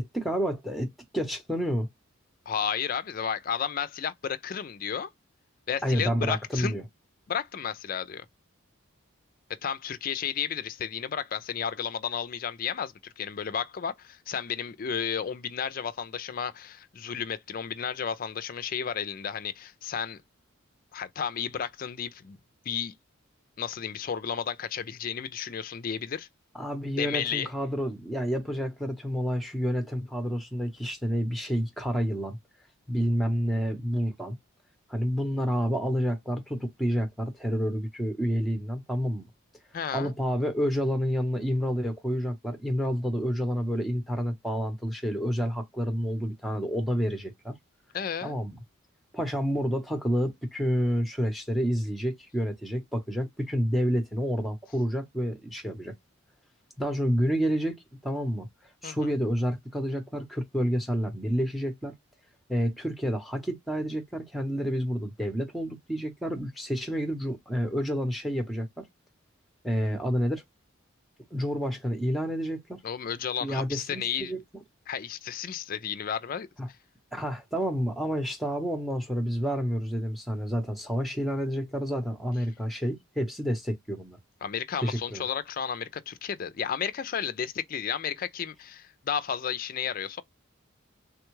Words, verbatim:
Ettik abi, hatta ettik ki açıklanıyor. Hayır abi, bak adam ben silah bırakırım diyor. Ve Hayır, silahı ben bıraktım diyor. Bıraktım ben silahı diyor. E tam Türkiye şey diyebilir, istediğini bırak, ben seni yargılamadan almayacağım diyemez mi? Türkiye'nin böyle bir hakkı var. Sen benim e, on binlerce vatandaşıma zulüm ettin. On binlerce vatandaşımın şeyi var elinde. Hani sen ha, tamam iyi bıraktın deyip bir, nasıl diyeyim, bir sorgulamadan kaçabileceğini mi düşünüyorsun diyebilir. Abi yönetim Demeli. kadro, yani yapacakları tüm olay şu: yönetim kadrosundaki işte ne bir şey, kara yılan bilmem ne bundan. Hani bunlar abi alacaklar, tutuklayacaklar terör örgütü üyeliğinden, tamam mı? Ha. Alıp abi Öcalan'ın yanına İmralı'ya koyacaklar. İmralı'da da Öcalan'a böyle internet bağlantılı şeyle özel haklarının olduğu bir tane de oda verecekler. E, Tamam mı? Paşam burada takılıp bütün süreçleri izleyecek, yönetecek, bakacak. Bütün devletini oradan kuracak ve şey yapacak. Daha sonra günü gelecek, tamam mı? hı hı. Suriye'de özellik alacaklar. Kürt bölgeseller birleşecekler. Ee, Türkiye'de hak iddia edecekler. Kendileri biz burada devlet olduk diyecekler. Seçime gidip Cu- e, Öcalan'ı şey yapacaklar. Ee, adı nedir? Cumhurbaşkanı ilan edecekler. Oğlum Öcalan hapiste İadesini neyi, isteyecekler. ha istesin, istediğini verme. Heh, heh, tamam mı? Ama işte abi ondan sonra biz vermiyoruz dediğimiz saniye zaten savaş ilan edecekler. Zaten Amerika şey hepsi destekliyor bunları. Amerika ama Teşekkür sonuç ederim. olarak şu an Amerika Türkiye'de. Ya Amerika şöyle destekli değil. Amerika kim daha fazla işine yarıyorsa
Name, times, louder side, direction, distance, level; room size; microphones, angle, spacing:
voice 1, 0.0-1.9 5.8-6.8 26.5-32.4 32.9-34.4 34.9-39.3 39.9-47.5 48.2-48.6 49.1-55.9 56.8-58.5 58.8-61.9 62.5-68.8 69.6-70.4 71.3-72.8 73.4-74.4 76.6-76.7 77.1-84.2 84.8-85.2, equal, ahead, 0.7 m, -29 dB
voice 2, 2.5-5.1 5.7-6.8 7.3-8.2 9.6-20.2 20.9-22.4 22.7-22.9 23.6-26.3 27.0-27.5 39.7-40.1 47.9-48.3 58.8-59.1 72.8-74.3 74.9-76.5 84.4-90.2, left 7 dB, 40° left, 0.3 m, -32 dB
3.5 x 2.2 x 3.0 m
head